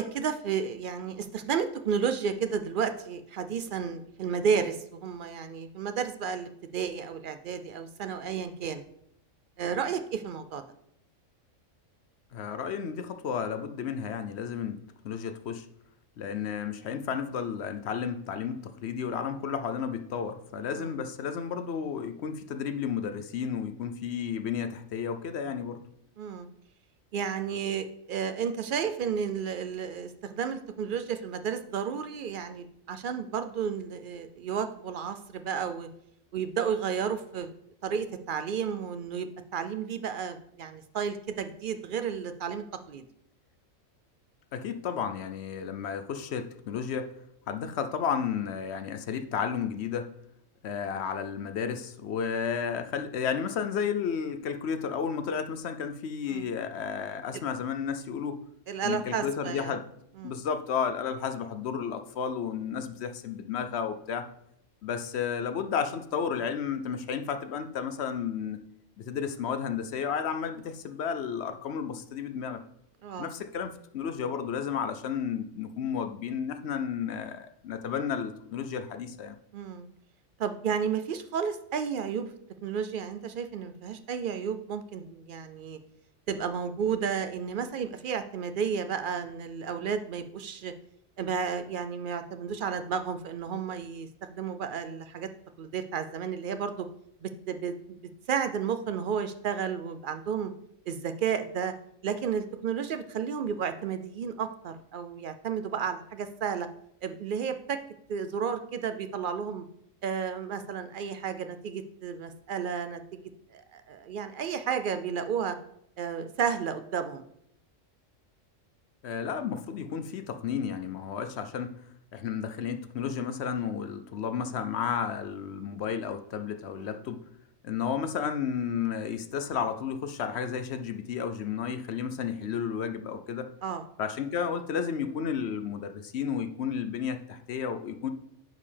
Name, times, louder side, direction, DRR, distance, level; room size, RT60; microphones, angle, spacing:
voice 1, 0.0-8.8 9.6-10.6 20.8-20.9 26.2-26.5 27.1-35.9 36.3-37.5 37.8-43.0 56.3-56.5 58.7-59.7 60.2-60.4 73.0-73.3 79.5-79.9 80.4-82.3 82.6-85.8 86.3-90.7 91.2-95.3 95.6-96.9 97.2-98.0 98.3-100.5 100.9-101.7 102.0-106.7 107.0-107.8 108.1-109.6 110.0-113.2 113.5-115.6 116.0-117.2 126.8-127.0 133.6-133.8, right 7 dB, 70° right, 9 dB, 0.5 m, -32 dB
voice 2, 12.3-14.8 15.0-15.7 16.2-25.8 44.5-47.1 47.5-50.1 50.6-58.4 58.8-59.8 60.2-64.3 64.8-68.6 69.0-72.6 73.2-79.3 119.0-121.8 122.1-127.2 127.6-133.5 134.0-138.1, left 7 dB, 65° left, 9 dB, 0.8 m, -32 dB
9.3 x 5.4 x 3.3 m, 0.74 s
omnidirectional pair, 1.4 m